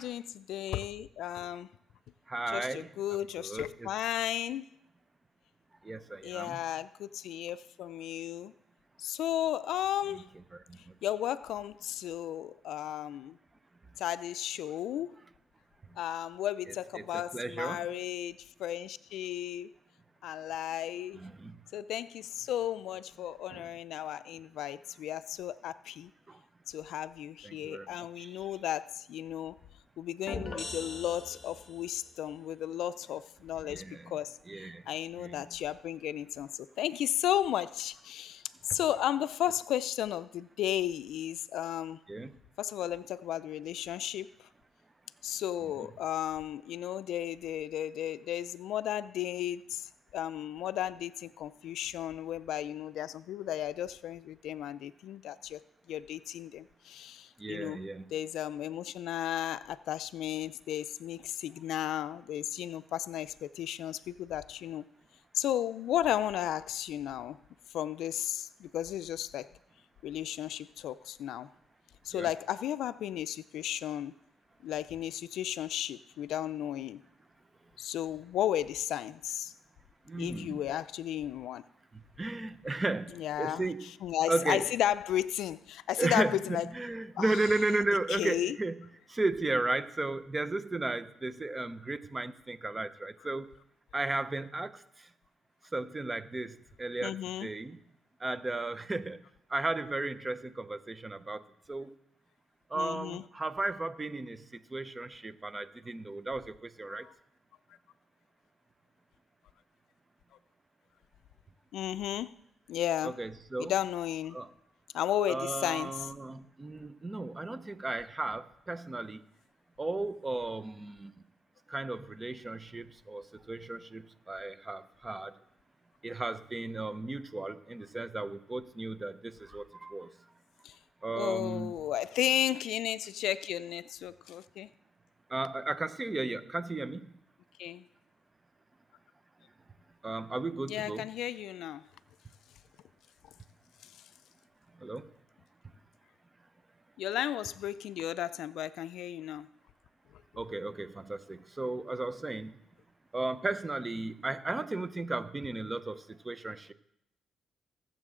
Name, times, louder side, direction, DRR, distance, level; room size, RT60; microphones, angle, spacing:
voice 1, 0.0-1.7 2.5-4.7 6.2-8.5 9.0-10.3 11.0-13.4 14.0-15.1 16.0-19.7 20.2-21.2 21.7-26.1 26.7-29.6 30.0-42.0 42.6-44.5 45.2-55.6 55.9-57.8 58.1-64.8 65.4-67.4 67.7-69.5 70.0-71.5 72.0-74.1 74.6-77.0 77.8-79.5 80.2-81.6 83.1-86.7 87.2-87.4 88.1-88.6 97.0-97.5 102.7-103.2 106.9-107.1 111.7-112.3 112.7-113.1 113.6-114.4 114.9-116.1 130.6-130.7 131.1-134.7 137.6-137.9 140.7-141.8 143.8-143.9 147.0-149.5, left 11 dB, 80° left, 16 dB, 0.4 m, -34 dB
voice 2, 2.3-2.9 3.4-3.9 5.8-6.6 10.5-10.8 16.9-17.8 21.1-21.5 23.5-23.6 26.3-26.4 27.4-27.9 28.2-28.3 33.6-34.2 34.5-34.8 35.2-35.4 42.1-42.3 57.4-58.1 72.1-72.3 80.1-80.6 82.2-83.9 84.3-84.7 86.0-88.7 89.1-93.5 93.9-94.8 95.7-97.8 98.2-99.2 99.5-101.4 101.7-101.9 102.7-107.0 113.0-113.7 114.3-114.5 115.3-119.2 119.8-121.1 121.7-125.3 126.0-130.1 131.0-131.7 135.3-137.1 140.0-141.1 144.8-145.1 150.4-152.5 153.1-156.7, right 2 dB, 20° right, 13 dB, 0.7 m, -35 dB
sound 1, 30.3-32.0, left 2 dB, 20° left, 1.3 m, -40 dB
20.5 x 7.3 x 3.7 m, 0.76 s
cardioid pair, 90°, 0 cm